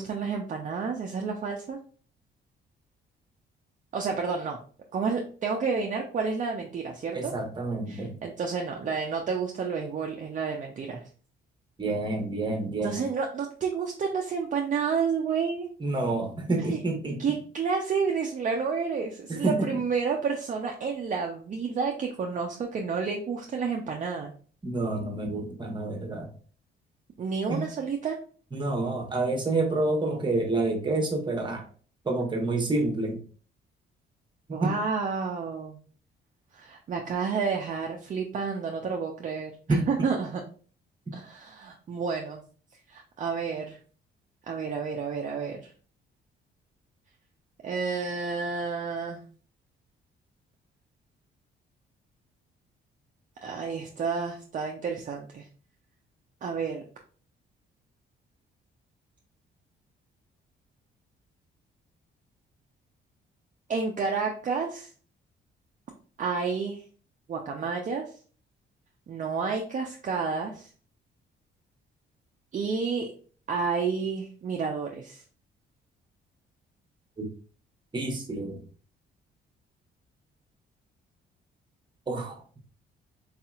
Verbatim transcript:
gustan las empanadas? ¿Esa es la falsa? O sea, perdón, no. ¿Cómo es? Tengo que adivinar cuál es la de mentira, ¿cierto? Exactamente. Entonces no, la de no te gusta el béisbol es la de mentiras. Bien, bien, Entonces, bien. ¿no, no te gustan las empanadas, güey? No. ¿Qué clase de venezolano eres? Es la primera persona en la vida que conozco que no le gustan las empanadas. No, no me gusta, la verdad. ¿Ni una solita? No, a veces he probado como que la de queso, pero ah, como que muy simple. ¡Wow! Me acabas de dejar flipando, no te lo puedo creer. Bueno, a ver, a ver, a ver, a ver, a ver. Eh, ahí está, está interesante. A ver, en Caracas hay guacamayas, no hay cascadas y hay miradores. Difícil. Uf,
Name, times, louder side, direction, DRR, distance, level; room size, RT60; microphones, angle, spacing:
voice 1, 0.0-1.8 3.9-4.6 4.9-7.3 7.9-11.1 12.8-15.7 16.6-16.8 17.2-24.3 27.2-28.2 34.5-35.8 36.5-40.4 41.1-42.4 42.9-43.8 44.5-45.7 47.6-49.2 53.4-55.4 56.4-56.8 63.7-64.9 66.2-66.8 67.3-68.0 69.1-70.7 72.5-73.1 73.5-75.2, right 5 dB, 40° right, 1 dB, 0.5 m, -30 dB
voice 2, 7.1-8.2 11.8-13.0 15.8-17.2 19.3-19.5 24.6-26.3 27.5-27.6 28.5-31.6 32.0-33.2 34.6-34.7 39.7-39.9 77.2-77.3 77.9-78.6 82.1-82.6, right 2 dB, 25° right, 3 dB, 1.0 m, -28 dB
4.0 x 2.8 x 2.3 m, 0.42 s
cardioid pair, 90°, 20 cm